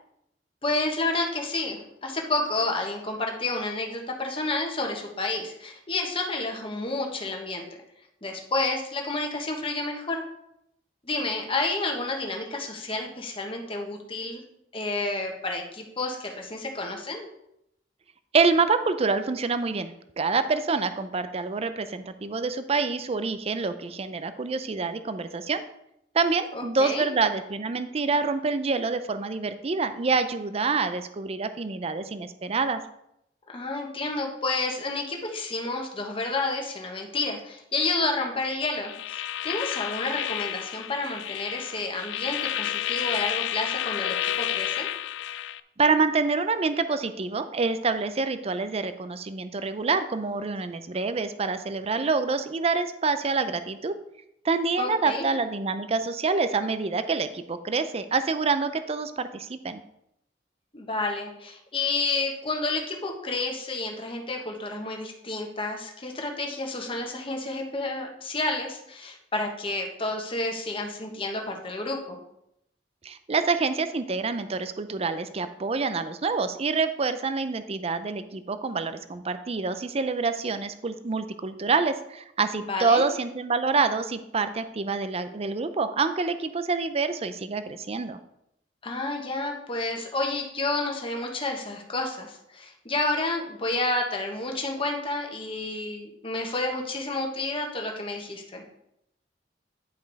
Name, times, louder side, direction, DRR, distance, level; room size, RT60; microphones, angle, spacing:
voice 1, 0.6-7.6 8.2-10.2 11.0-14.4 14.7-17.3 26.5-27.1 33.5-44.9 54.8-55.2 60.7-72.2 82.7-83.0 88.8-98.6, left 2 dB, 30° left, 2 dB, 1.3 m, -30 dB
voice 2, 18.3-19.9 20.2-25.6 26.1-32.8 45.8-53.9 54.4-59.8 73.0-88.2, right 4 dB, 35° right, 11 dB, 0.5 m, -26 dB
sound 1, 38.8-45.6, left 11 dB, 85° left, 0.4 m, -31 dB
10.5 x 5.2 x 4.1 m, 0.78 s
head